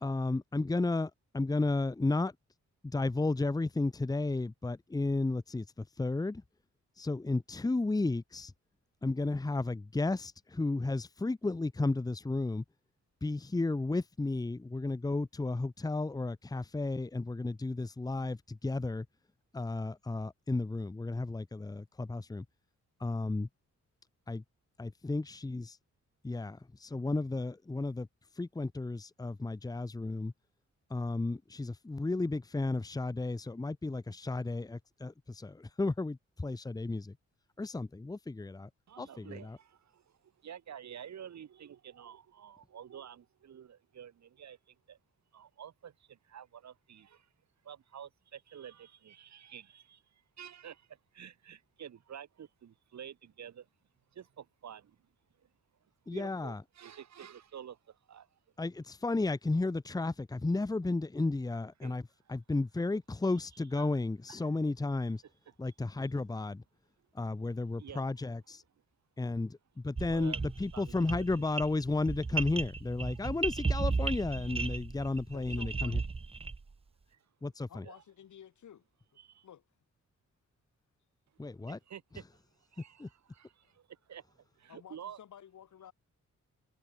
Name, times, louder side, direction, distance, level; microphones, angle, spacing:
voice 1, 0.0-2.3 2.8-6.4 7.0-8.2 9.0-12.6 13.2-19.0 19.5-22.4 23.0-23.5 24.3-24.4 24.8-25.8 26.2-28.1 28.4-30.3 30.9-37.1 37.6-38.7 39.0-39.6 56.1-56.6 58.6-62.0 62.3-65.2 65.6-66.6 67.1-68.6 69.2-76.0 77.4-77.8 81.4-81.8 83.0-83.1, left 2 dB, 15° left, 1.1 m, -33 dB
voice 2, 38.9-40.0 40.4-45.0 45.3-47.3 47.6-50.0 50.4-53.7 54.1-55.0 56.1-58.3 61.8-62.0 63.7-63.9 64.3-64.4 65.5-65.6 67.4-68.1 70.1-70.4 70.7-71.0 72.6-72.8 77.1-77.2 77.8-78.0 79.2-79.5 81.7-82.2 82.7-84.3 84.6-85.2, right 9 dB, 70° right, 3.8 m, -50 dB
sound 1, 70.0-76.7, right 4 dB, 20° right, 0.9 m, -35 dB
voice 3, 75.3-76.1 77.7-78.9 79.4-79.7 83.6-83.8 84.7-85.9, left 9 dB, 90° left, 7.1 m, -53 dB
wide cardioid pair, 165°, 29 cm